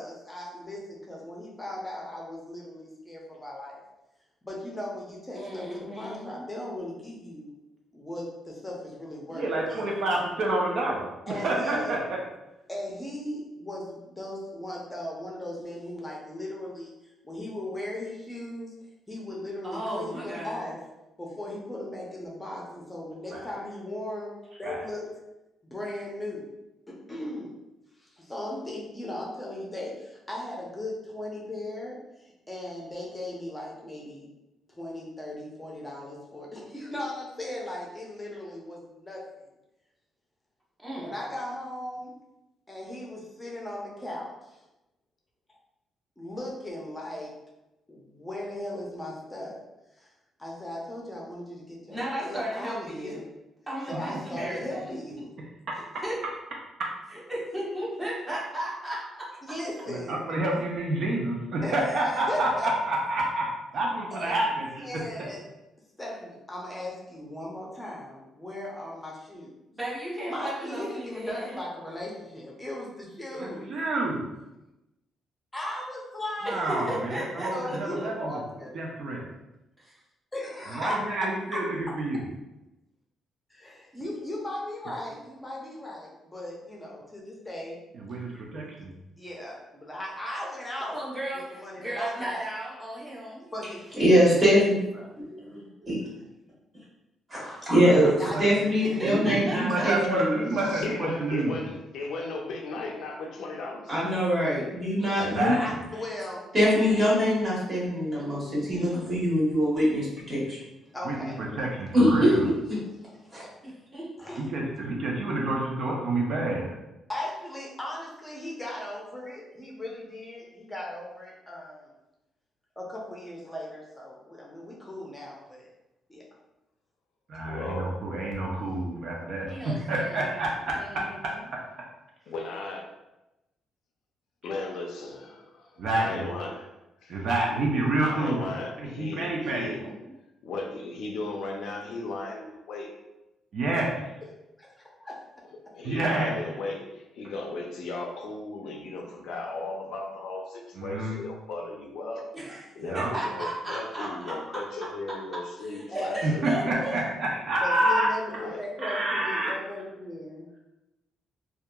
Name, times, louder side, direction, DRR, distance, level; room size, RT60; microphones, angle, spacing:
voice 1, 0.0-3.8 4.4-7.5 7.9-9.9 11.3-12.0 12.7-16.9 17.2-18.7 19.1-20.8 21.2-24.3 24.6-25.1 25.6-26.5 26.9-27.5 28.0-34.3 34.8-39.2 40.9-42.1 42.7-44.6 46.2-47.3 47.9-49.6 50.0-50.1 50.4-53.2 53.9-55.3 59.4-60.2 61.6-62.7 64.1-64.4 64.8-65.4 66.0-69.5 70.3-73.7 75.5-76.7 77.5-78.7 80.3-81.6 83.5-87.8 88.2-88.4 89.2-91.0 91.5-92.5 93.5-94.2 94.9-95.1 98.2-98.6 105.5-106.5 106.7-107.0 110.9-111.7 114.2-114.4 117.1-121.9 122.8-125.7 126.1-126.2 145.0-145.2 155.9-157.1 157.6-160.5, left 1 dB, 15° left, -3 dB, 0.6 m, -37 dB
voice 2, 5.3-6.4 19.6-20.7 40.8-41.1 51.9-53.2 53.7-54.9 55.7-56.2 57.1-59.3 69.7-71.6 76.4-77.8 90.9-93.5 98.8-100.2 108.2-109.2 113.6-114.3 129.5-130.3 130.7-131.4 139.4-140.1 152.3-152.6 152.9-154.6 155.3-157.1, right 1 dB, 20° right, -5 dB, 0.9 m, -35 dB
voice 3, 9.3-12.0 23.3-23.5 24.7-24.8 54.1-54.2 55.7-55.8 59.9-63.5 63.7-64.9 73.4-74.3 76.5-78.3 78.7-79.2 80.7-82.2 87.9-88.9 98.3-98.4 99.0-101.6 105.2-105.6 111.0-112.4 114.4-116.7 127.3-131.3 135.8-136.3 137.1-138.4 138.8-139.7 143.5-143.9 145.8-146.3 150.8-151.1 152.8-153.1 156.2-158.1 158.8-159.5, right 2 dB, 60° right, -1 dB, 0.5 m, -28 dB
voice 4, 94.0-94.8 95.9-96.0 97.3-98.1 98.4-100.4 103.9-105.5 106.5-110.6 111.9-112.8 113.3-113.5, equal, 35° right, -6 dB, 1.3 m, -23 dB
voice 5, 100.6-104.0 127.4-127.9 129.2-129.7 132.3-132.8 134.4-136.7 137.0-137.3 138.0-139.9 140.4-143.0 145.7-152.3 152.7-156.9 158.3-158.6, left 2 dB, 75° left, 2 dB, 0.4 m, -36 dB
2.7 x 2.3 x 2.2 m, 0.95 s
cardioid pair, 90°, 0 cm